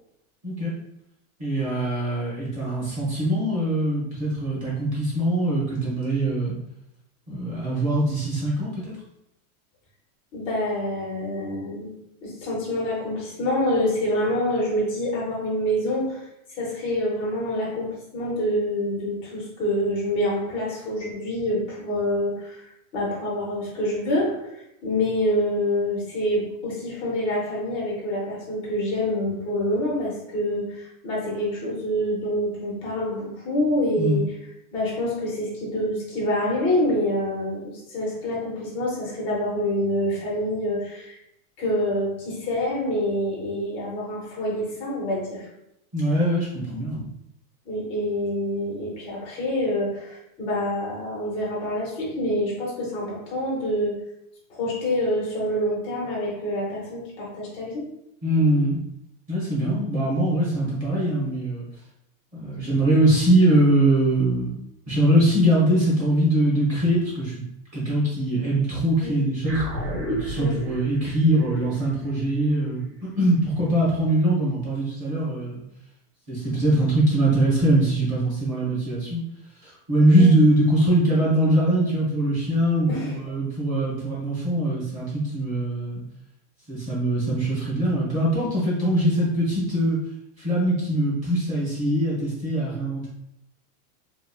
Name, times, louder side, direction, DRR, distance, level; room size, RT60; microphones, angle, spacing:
voice 1, 1.4-6.6 7.3-8.9 34.0-34.2 45.9-47.0 58.2-58.8 59.3-61.6 62.3-64.5 64.9-67.4 67.7-69.6 70.1-75.6 76.3-79.2 79.6-86.0 86.7-90.0 90.4-93.1, right 1 dB, 20° right, -7 dB, 0.9 m, -22 dB
voice 2, 10.3-11.9 12.2-16.3 16.6-34.3 34.7-41.2 41.6-45.5 47.7-54.0 54.5-57.9 69.0-69.2 70.4-70.6 80.2-80.3 82.9-83.2, left 1 dB, 15° left, -5 dB, 0.4 m, -26 dB
sound 1, 69.4-74.1, equal, 75° right, 1.3 m, -34 dB
3.0 x 2.9 x 2.2 m, 0.81 s
supercardioid pair, 170°, 43 cm